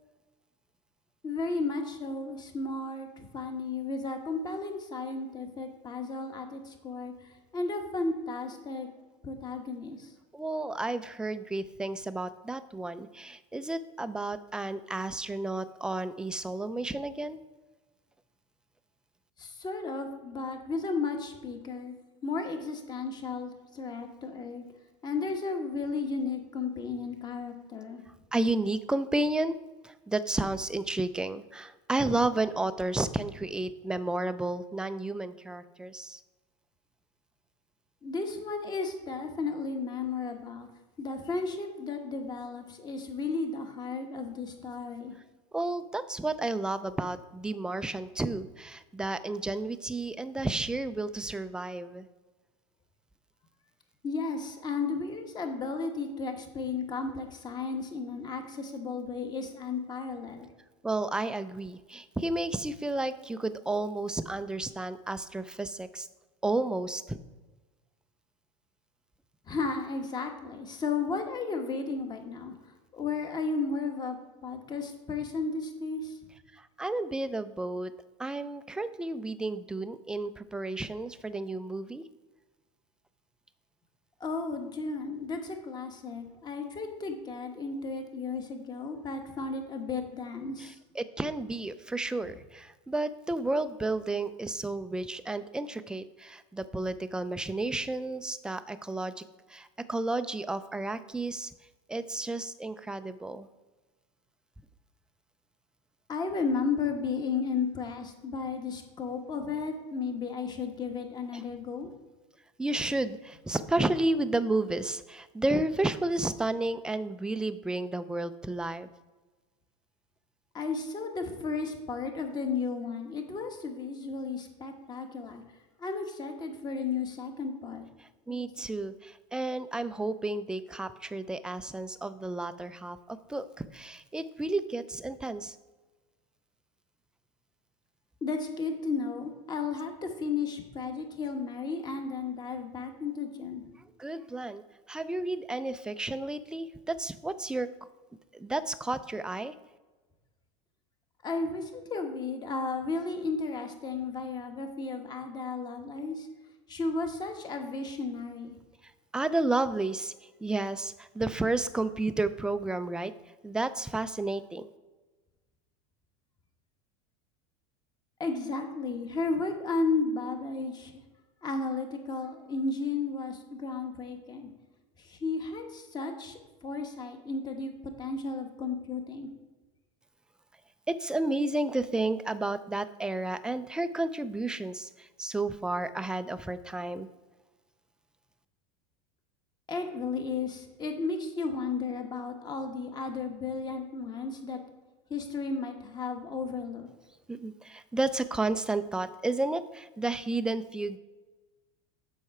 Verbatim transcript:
Very much so, smart, funny, with a compelling scientific puzzle at its core and a fantastic protagonist. Well, I've heard great things about that one. Is it about an astronaut on a solo mission again? Sort of, but with a much bigger, more existential threat to Earth, and there's a really unique companion character. A unique companion? That sounds intriguing. I love when authors can create memorable, non human characters. This one is definitely memorable. The friendship that develops is really the heart of the story. Well, that's what I love about The Martian too, the ingenuity and the sheer will to survive. Yes, and Weir's ability to explain complex science in an accessible way is unparalleled. Well, I agree. He makes you feel like you could almost understand astrophysics. Almost. Ha, exactly. So, what are you reading right now? Or are you more of a podcast person these days? I'm a bit of both. I'm currently reading Dune in preparations for the new movie. Oh, June, that's a classic. I tried to get into it years ago, but found it a bit dense. It can be, for sure. But the world building is so rich and intricate. The political machinations, the ecologic ecology of Arrakis, it's just incredible. I remember being impressed by the scope of it. Maybe I should give it another go. You should, especially with the movies. They're visually stunning and really bring the world to life. I saw the first part of the new one. It was visually spectacular. I'm excited for the new second part. Me too, and I'm hoping they capture the essence of the latter half of book. It really gets intense. That's good to know. I'll have to finish Project Hail Mary and then dive back into June. Good plan. Have you read any fiction lately? That's what's your that's caught your eye? I recently read a really interesting biography of Ada Lovelace. She was such a visionary. Ada Lovelace. Yes, the first computer program, right? That's fascinating. Exactly. Her work on Babbage analytical engine was groundbreaking. She had such foresight into the potential of computing. It's amazing to think about that era and her contributions so far ahead of her time. It really is. It makes you wonder about all the other brilliant minds that history might have overlooked. That's a constant thought, isn't it? The hidden few.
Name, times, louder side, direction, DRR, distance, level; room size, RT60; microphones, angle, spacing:
voice 1, 1.2-8.9 9.2-10.1 19.4-21.9 22.2-24.6 25.0-28.0 38.0-40.7 41.0-45.1 54.0-60.5 69.5-72.5 72.9-74.2 74.4-76.2 84.2-90.8 106.1-111.9 120.5-125.4 125.8-127.9 128.3-128.5 138.2-143.6 151.2-156.3 156.7-158.6 168.2-171.0 171.4-174.5 175.0-177.7 178.0-179.3 189.7-194.6 195.1-196.9, left 4 dB, 25° left, 5 dB, 1.2 m, -34 dB
voice 2, 10.3-17.4 28.3-29.6 29.8-36.2 45.5-52.1 60.8-66.1 66.4-67.2 76.5-77.9 78.2-82.0 90.6-99.2 99.5-101.5 101.9-103.5 111.3-111.4 112.6-118.9 128.0-135.6 144.0-144.6 144.9-147.7 148.3-149.5 159.1-163.1 163.4-164.6 180.9-187.1 197.3-201.0, right 2 dB, 5° right, 12 dB, 0.4 m, -32 dB
7.5 x 5.5 x 4.8 m, 1.2 s
supercardioid pair, 120°, 16 cm